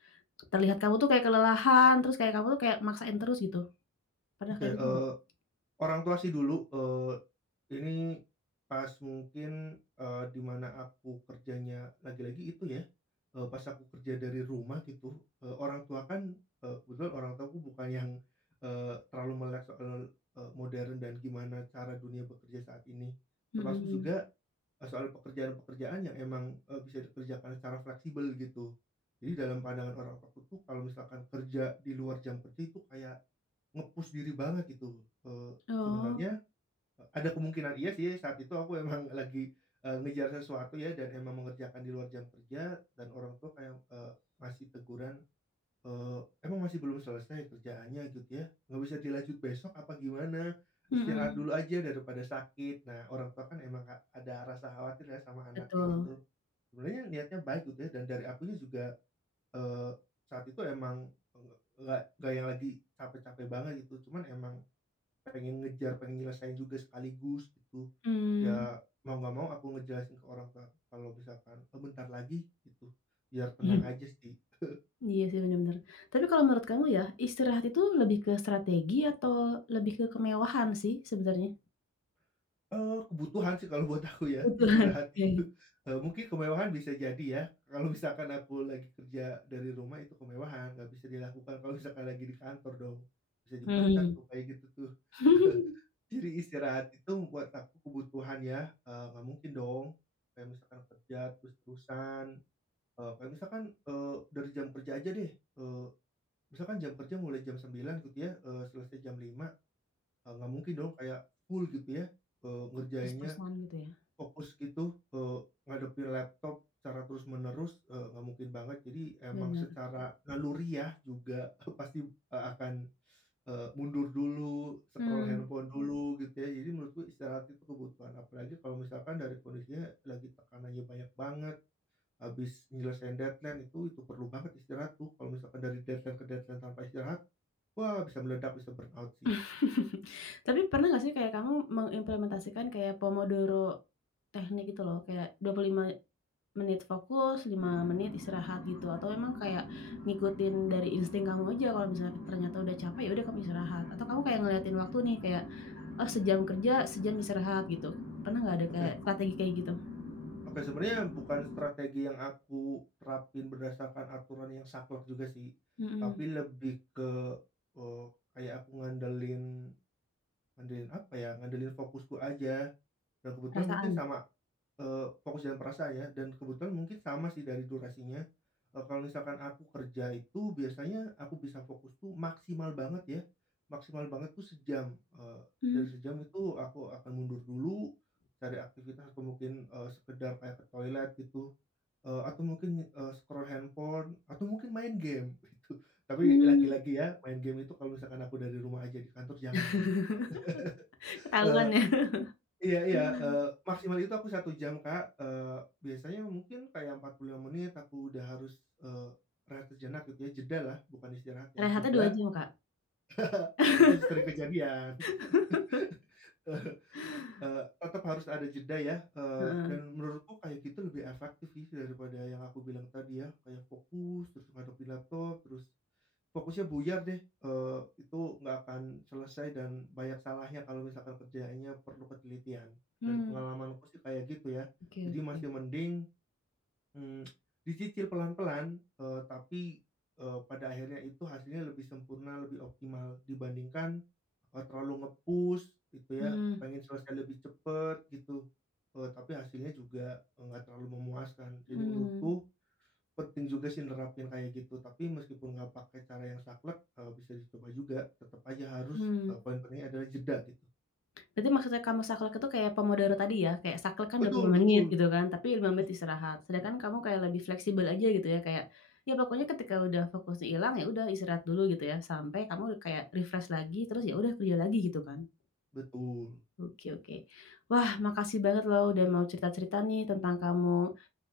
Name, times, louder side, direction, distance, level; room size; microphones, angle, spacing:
voice 1, 0.5-3.7 4.4-5.0 23.5-24.1 35.7-36.2 50.9-51.4 55.7-56.1 68.0-68.7 73.6-73.9 75.0-81.5 84.4-84.9 85.2-85.4 93.7-94.1 95.1-95.7 113.4-113.9 119.3-119.6 125.0-125.4 139.2-143.8 144.3-145.9 146.6-155.7 156.0-157.9 158.2-159.8 165.8-166.2 173.5-174.0 185.6-185.9 196.2-196.7 199.5-200.3 201.0-202.3 202.9-203.3 211.6-212.4 213.6-214.2 215.0-215.8 216.9-217.4 219.4-219.8 233.0-233.4 235.0-235.4 246.2-246.6 251.7-252.3 258.9-259.4 261.4-268.6 269.1-275.3 276.6-280.9, left 4 dB, 65° left, 0.4 m, -30 dB
voice 2, 4.6-5.1 5.8-7.2 7.7-8.2 8.7-12.8 13.3-16.4 16.6-18.2 18.6-20.1 20.4-23.1 23.6-24.2 24.8-28.7 29.2-30.2 30.7-33.2 33.7-35.6 35.9-36.4 37.1-39.5 39.8-44.1 44.4-45.2 45.8-50.5 51.1-55.6 56.0-56.2 56.7-58.9 59.5-59.9 60.3-61.1 61.3-63.1 63.4-64.6 65.3-67.5 67.7-67.9 68.4-68.8 69.0-70.7 70.9-72.4 73.3-74.0 74.2-74.3 74.6-74.8 82.7-84.5 84.7-85.0 85.9-93.0 93.5-93.7 94.3-94.9 95.4-95.5 96.1-96.8 97.1-99.9 100.4-100.8 101.1-101.3 101.7-102.4 103.0-105.3 105.6-105.9 106.5-109.5 110.3-111.2 111.5-112.1 112.4-113.4 114.2-116.6 116.8-121.5 121.8-123.2 123.5-124.8 125.1-127.4 127.7-131.5 132.2-137.2 137.8-139.1 158.8-158.9 160.5-165.5 166.0-167.4 167.8-168.1 168.4-169.7 170.6-172.7 173.2-174.2 174.8-178.3 178.7-181.6 182.0-183.2 183.7-185.4 185.7-187.9 188.4-191.1 191.3-191.5 192.0-195.4 196.1-199.8 200.4-200.7 201.1-201.7 202.6-208.5 208.8-209.2 209.5-212.1 213.1-213.5 213.9-214.9 215.7-215.9 216.2-217.0 217.4-221.3 221.5-223.6 223.9-224.3 224.5-225.6 226.3-227.9 228.1-232.8 233.1-233.7 234.0-234.7 235.0-236.1 236.9-237.3 237.7-239.8 240.2-244.0 244.5-245.7 246.1-247.4 247.7-248.4 248.9-252.4 253.2-255.7 256.1-258.0 258.4-260.4 264.2-265.0 275.7-276.4, equal, 5° left, 0.4 m, -39 dB
sound 1, 147.6-161.7, left 2 dB, 40° left, 1.1 m, -44 dB
3.0 x 2.0 x 2.3 m
head